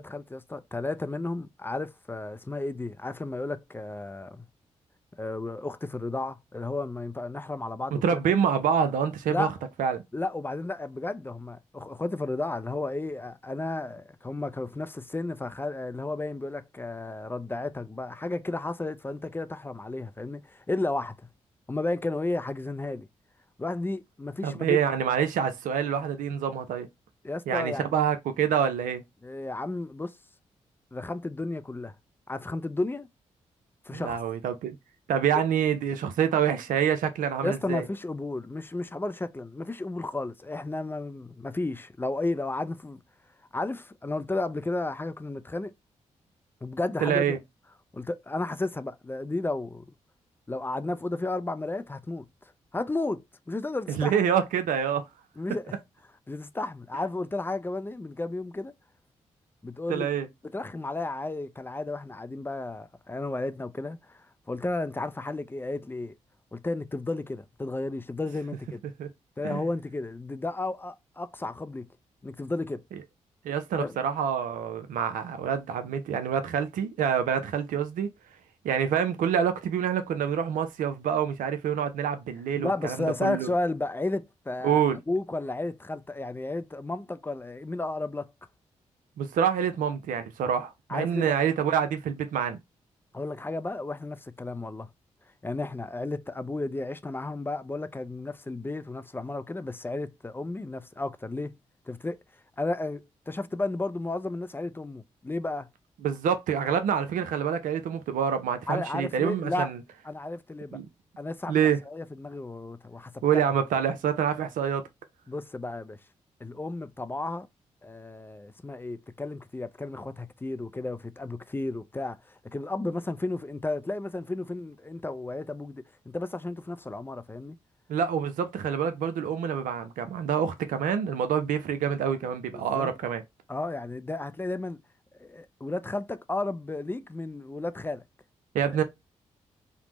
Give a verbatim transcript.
خالتي يا اسطى، ثلاثة منهم عارف آه، اسمها ايه دي، عارف لما يقولك آه، آه، اختي في الرضاعة، اللي هو ما ينفع نحرم على بعض وكده. متربيين مع بعض، اه انت شايفها لا اختك فعلا. لا، وبعدين لا بجد هم أخ- اخواتي في الرضاعة، اللي هو ايه، آه، انا هم كانوا في نفس السن، فخل... اللي هو باين بيقولك آه، ردعتك بقى حاجة كده حصلت، فانت كده تحرم عليها فاهمني، الا واحدة. هم باين كانوا ايه حاجزينها لي، الواحدة دي مفيش طب ما ايه يعني، بينهم. معلش على السؤال، الواحدة دي نظامها طيب؟ يا اسطى يعني يعني شبهك وكده ولا ايه؟ إيه يا عم بص، رخامة الدنيا كلها، عارف رخامة الدنيا في شخص. لهوي، طب طب يعني دي شخصيتها وحشة، هي شكلا يا عامل اسطى ما ازاي؟ فيش قبول، مش مش حوار شكلا، ما فيش قبول خالص، احنا ما, ما فيش، لو ايه لو قعدنا في، عارف انا قلت لها قبل كده حاجه كنا بنتخانق، وبجد لحد تلاقي دلوقتي ايه؟ قلت انا حاسسها بقى، ده- دي لو لو قعدنا في اوضه فيها اربع مرايات هتموت، هتموت مش هتقدر تستحمل. ليه يا كده يا؟ مش مش هتستحمل. عارف قلت لها حاجه كمان ايه من كام يوم كده، بتقول لي، تلاقي ايه؟ بترخم عليا عادي كالعاده واحنا قاعدين بقى انا وعيلتنا وكده، فقلت لها انت عارفه حلك ايه، قالت لي ايه، قلت لها انك تفضلي كده ما تتغيريش، تفضلي زي ما انت كده. قلت لها هو انت كده، ده, ده أو- أ- اقصى عقاب ليكي انك تفضلي كده. يا اسطى انا ف- بصراحة مع ولاد عمتي، يعني ولاد خالتي، آه، بنات خالتي قصدي، يعني فاهم كل علاقتي بيهم ان احنا كنا بنروح مصيف بقى ومش عارف ايه، ونقعد نلعب بالليل لا بس والكلام ده اسالك كله. سؤال بقى، عيله آه، قول. ابوك ولا عيله خالتك، يعني عيله مامتك ولا مين اقرب لك؟ بصراحة عيلة مامتي، يعني بصراحة مع عارف ليه ان بقى؟ عيلة ابويا قاعدين في البيت معانا. هقول لك حاجه بقى، واحنا نفس الكلام والله، يعني احنا عيلة ابويا دي عشنا معاهم بقى، بقول لك كان نفس البيت ونفس العمارة وكده، بس عيلة امي نفس اكتر ليه تفتكر؟ انا اكتشفت بقى ان برضو معظم الناس عيلة امه ليه بقى؟ بالظبط، اغلبنا على فكرة خلي بالك عيلة امه بتبقى اقرب، ما عار- تفهمش ليه، عارف ليه؟ تقريبا لا عشان. انا عرفت ليه بقى، انا لسه عامل ليه؟ احصائية في دماغي و- قول يا وحسبتها. عم بتاع الاحصائيات، انا عارف احصائياتك. بص بقى يا باشا، الام بطبعها آه اسمها ايه، بتتكلم كتير، بتتكلم اخواتها كتير وكده، وبتتقابلوا كتير وبتاع، لكن الاب مثلا فين وفين، انت تلاقي مثلا فين وفين انت وعيلة ابوك دي، انت بس عشان انتوا في نفس العمارة فاهمني. لا وبالظبط خلي بالك برضو الام لما بيبقى عن- كان عندها اخت كمان، الموضوع بيفرق جامد قوي، كمان بيبقى اقرب بالظبط. كمان. اه يعني ده هتلاقي دايما آه، ولاد خالتك اقرب ليك من ولاد خالك. يا ابني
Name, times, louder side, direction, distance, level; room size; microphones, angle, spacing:
voice 1, 0.0-4.5 5.2-8.2 9.3-9.5 10.1-21.3 21.7-23.1 23.6-24.8 27.2-27.9 29.2-30.2 30.9-31.9 32.3-33.1 33.8-34.2 35.4-35.5 37.4-43.0 43.5-45.7 46.6-47.4 47.9-49.9 50.5-52.3 52.7-54.2 55.4-55.7 56.3-58.7 59.6-60.1 60.5-64.2 64.5-66.2 66.5-68.8 69.4-71.9 72.2-72.8 73.8-74.0 82.5-88.3 90.9-91.3 93.1-94.9 95.4-101.6 101.9-102.2 102.6-105.7 108.7-109.7 110.0-110.8 111.2-113.2 115.3-116.0 116.4-117.5 117.8-127.6 132.5-132.9 133.5-134.8 135.2-138.0 138.7-138.8, left 2 dB, 15° left, 0.4 m, -33 dB
voice 2, 7.9-9.5 9.8-10.0 24.4-26.9 27.5-29.0 33.9-34.8 35.1-37.8 47.0-47.4 54.0-55.0 59.9-60.3 69.0-69.1 69.4-69.6 73.4-78.1 78.6-83.5 84.6-85.0 89.2-92.6 106.0-109.8 110.7-110.9 111.5-111.8 113.2-114.8 127.9-133.2 138.5-138.8, right 8 dB, 75° right, 0.4 m, -27 dB
3.2 x 2.0 x 2.9 m
hypercardioid pair, 40°, 14 cm